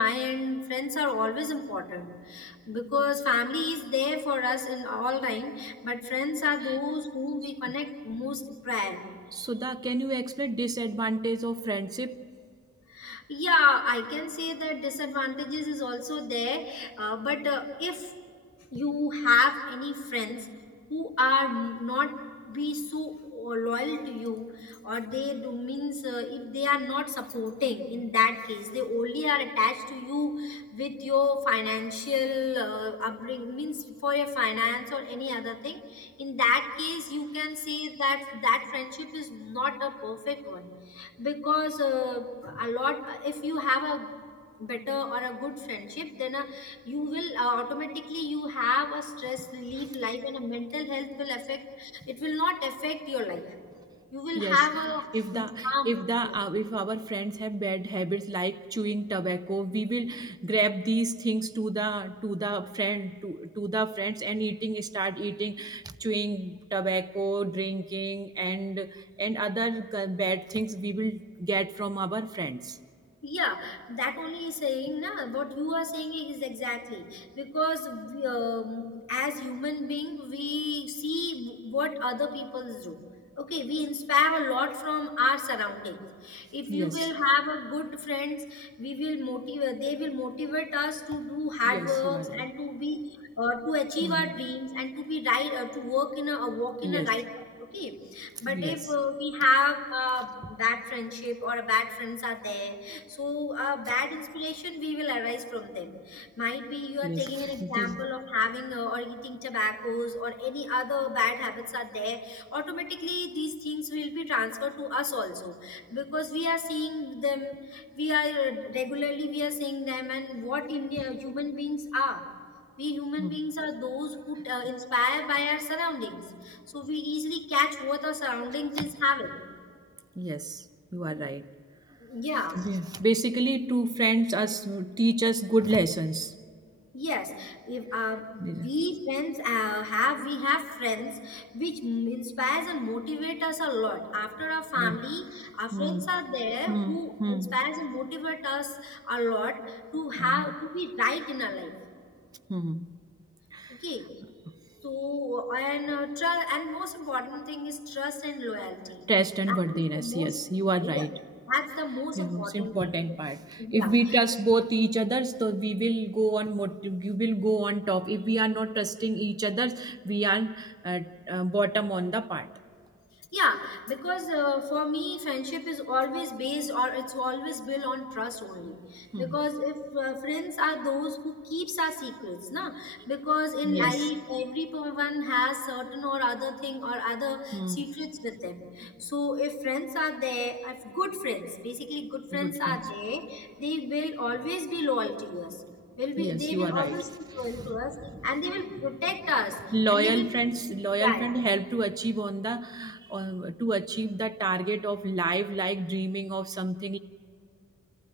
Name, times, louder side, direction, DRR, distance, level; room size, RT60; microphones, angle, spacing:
voice 1, 0.0-9.0 12.9-18.1 18.7-20.5 20.9-22.1 22.4-44.1 44.6-53.4 54.1-55.0 55.3-55.9 56.2-56.4 73.2-83.0 83.4-93.0 93.4-97.3 97.6-122.2 122.8-129.4 132.0-132.6 136.9-151.7 153.8-154.1 154.8-159.0 159.5-160.3 160.7-161.0 161.5-163.0 163.6-163.9 173.3-195.6 196.0-197.1 197.4-197.9 198.2-199.6 199.9-200.3 201.0-201.3, left 4 dB, 85° left, 2 dB, 2.4 m, -30 dB
voice 2, 9.3-12.2 49.8-49.9 54.3-54.6 55.1-72.8 86.7-87.1 91.7-92.4 94.0-94.3 96.8-97.1 98.5-98.8 107.0-108.0 123.2-123.4 128.8-128.9 130.2-130.7 130.9-131.5 132.5-136.3 138.4-138.7 144.8-145.0 145.4-146.0 146.7-147.5 150.2-150.4 152.5-152.9 153.5-153.9 159.1-161.1 162.1-172.5 179.1-179.4 183.6-183.9 187.5-187.8 192.3-192.8 196.2-197.0 197.3-197.8 198.1-198.3 199.7-207.0, right 2 dB, 20° right, 11 dB, 0.5 m, -29 dB
29.5 x 15.0 x 7.9 m, 2.4 s
head